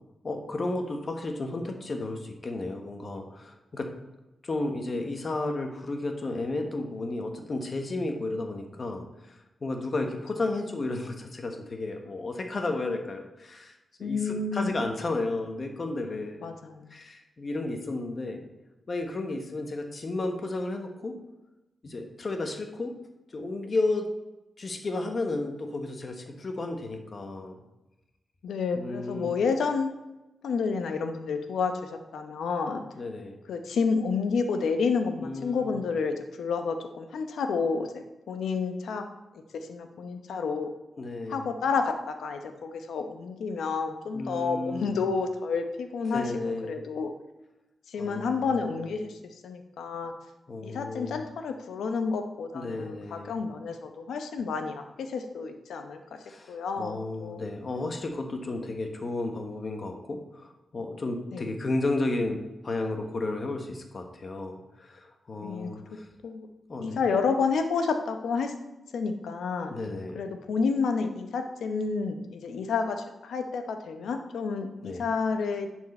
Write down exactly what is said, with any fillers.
어 그런 것도 확실히 좀 선택지에 넣을 수 있겠네요. 뭔가 그러니까 좀 이제 이사를 부르기가 좀 애매했던 부분이 어쨌든 제 짐이고 이러다 보니까 뭔가 누가 이렇게 포장해 주고 이러는 것 자체가 좀 되게 뭐 어색하다고 해야 될까요? 좀 익숙하지가 음. 않잖아요. 내 건데 왜 맞아요. 이런 게 있었는데 만약에 그런 게 있으면 제가 짐만 포장을 해 놓고 이제 트럭에다 싣고 이제 옮겨 주시기만 하면은 또 거기서 제가 짐 풀고 하면 되니까. 네. 그래서 뭐 음. 예전 분들이나 이런 분들이 도와주셨다면 네네. 그 짐 옮기고 내리는 것만 음. 친구분들을 이제 불러서 쪼끔 한 차로 이제 본인 차 있으시면 본인 차로 타고 네. 따라갔다가 이제 거기서 옮기면 좀 더 음. 몸도 덜 피곤하시고 네네. 그래도 짐은 한 번에 아. 옮기실 수 있으니까 이삿짐 어. 센터를 부르는 것보다는 가격 네네. 면에서도 훨씬 많이 아끼실 수 있지 않을까 싶고요. 어 네. 어 확실히 그것도 좀 되게 좋은 방법인 것 같고 어 좀 되게 네. 긍정적인 방향으로 고려를 해 볼 수 있을 것 같아요. 예. 어 그리고 또 어 네. 이사 여러 번 해 보셨다고 했으니까 네네. 그래도 본인만의 이삿짐 이제 이사가 주 할 때가 되면 좀 네. 이사를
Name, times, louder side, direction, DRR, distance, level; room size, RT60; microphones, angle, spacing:
voice 1, 0.2-3.9 4.4-16.5 16.9-18.4 18.9-21.1 21.8-22.9 23.3-24.1 24.6-27.6 28.7-29.3 33.0-33.4 35.2-35.8 41.0-41.5 44.1-45.0 46.1-46.7 48.0-48.7 50.5-51.2 52.5-53.4 56.2-66.1 66.7-67.0 69.7-70.3 74.8-75.1, left 2 dB, 50° left, 4 dB, 1.2 m, -33 dB
voice 2, 14.0-14.7 16.4-16.9 28.4-30.0 30.4-32.8 33.5-39.1 39.5-40.7 41.3-46.3 46.6-47.1 47.9-50.1 50.6-56.2 56.5-57.4 61.3-61.5 65.4-65.7 66.2-66.5 66.8-68.5 68.9-69.7 70.1-75.7, left 5 dB, 90° left, 6 dB, 0.8 m, -30 dB
10.5 x 4.6 x 4.3 m, 1.0 s
cardioid pair, 75°, 0 cm